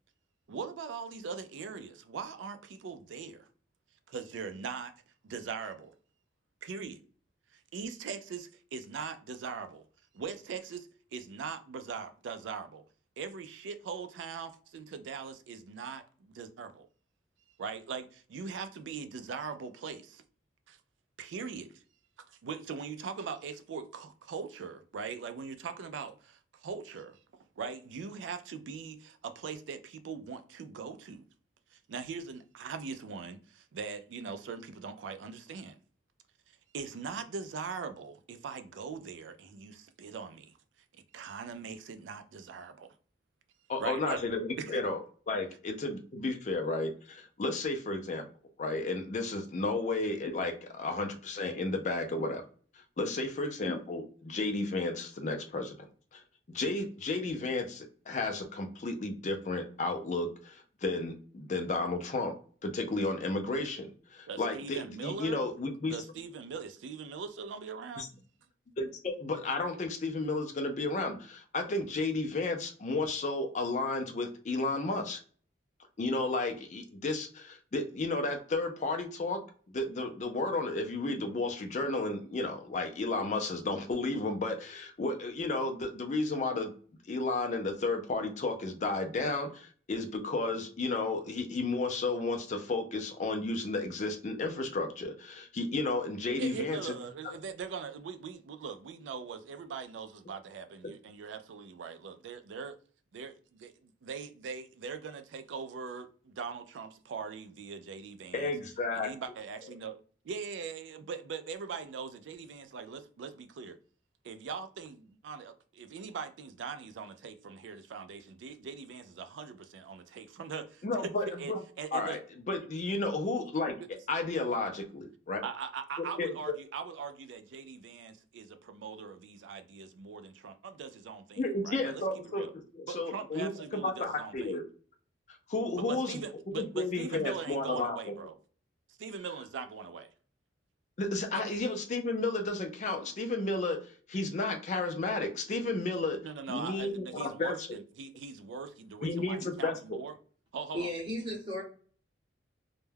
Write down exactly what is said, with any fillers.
What about all these other areas? Why aren't people there? Because they're not desirable. Period. East Texas is not desirable. West Texas is not desirable. Every shithole town into Dallas is not desirable, right? Like, you have to be a desirable place, period. So when you talk about export cu- culture, right? Like when you're talking about culture, right? You have to be a place that people want to go to. Now, here's an obvious one that, you know, certain people don't quite understand. It's not desirable if I go there and you spit on me. It kind of makes it not desirable. Oh, right? oh not to be fair though. Like, it, to be fair, right? Let's say, for example, right? And this is no way like one hundred percent in the bag or whatever. Let's say, for example, J D Vance is the next president. J, JD Vance has a completely different outlook than than Donald Trump, particularly on immigration. Uh, like, Stephen they, Miller? You know, we, we Stephen Miller is Stephen Miller still gonna be around? But I don't think Stephen Miller is going to be around. I think J D Vance more so aligns with Elon Musk. You know, like this, the, you know, that third party talk, the, the, the word on it, if you read the Wall Street Journal and, you know, like Elon Musk says, don't believe him. But, you know, the, the reason why the Elon and the third party talk has died down is because, you know, he, he more so wants to focus on using the existing infrastructure. He, you know, and J D yeah, Vance. No, no, no. They're gonna. We, we look. We know what's. Everybody knows what's about to happen, you, and you're absolutely right. Look, they're they're they're they they they they're gonna take over Donald Trump's party via J D Vance. Exactly. Anybody actually know? Yeah, yeah, yeah, but but everybody knows that J D Vance. Like, let's let's be clear. If y'all think, if anybody thinks Donnie is on the take from the Heritage Foundation, J D Vance is one hundred percent on the take from the. No, but, and, and, and all right, the, but you know who, like, ideologically, right? I, I, I, I would argue, I would argue that J D Vance is a promoter of these ideas more than Trump. Trump does his own thing, right? Yeah, like, let's so, keep it real. But so Trump absolutely does his own thing. Who, but, but Stephen, who's but, but Stephen Miller ain't going away, bro. Stephen Miller is not going away. I, you know, Stephen Miller doesn't count. Stephen Miller, he's not charismatic. Stephen Miller, no, no, no. Needs I, he's worse. Than, he, he's worse. He, the reason he why he's counting more. Oh, hold yeah, on. He's the sort.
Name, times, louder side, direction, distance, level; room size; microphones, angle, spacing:
voice 1, 0.5-3.5 4.1-4.9 5.2-5.9 6.6-7.0 7.5-9.8 10.1-12.8 13.2-16.9 17.6-20.2 20.7-20.8 21.2-21.8 22.3-27.2 27.6-31.2 31.7-35.8 36.7-40.5 41.1-42.9 43.8-44.2 44.6-44.8 64.3-65.4 65.8-68.1 96.4-102.8 103.1-108.5 108.9-110.0 110.2-113.8 114.2-122.2 123.8-123.9 125.4-132.5 132.9-134.5 135.8-138.3 138.9-140.1 141.3-141.4 146.2-150.1 150.5-150.9, right 5 dB, 85° right, 0.3 m, -41 dB
voice 2, 43.7-45.0 45.3-48.2 48.6-52.4 53.0-55.9 56.1-56.2 56.5-58.9 59.3-62.4 62.6-66.0 68.0-68.1 68.8-75.2 76.0-79.4 79.7-86.7 87.1-96.9 97.2-97.3 108.3-109.1 120.8-121.6 121.9-122.2 122.5-123.8 124.1-125.4 126.2-126.3 131.4-134.6 135.5-136.2 136.6-138.0 141.0-146.2 146.5-147.8 149.0-150.0, left 2 dB, 40° left, 0.4 m, -33 dB
voice 3, 150.7-151.6, left 1 dB, 25° right, 0.8 m, -35 dB
2.2 x 2.1 x 3.2 m
head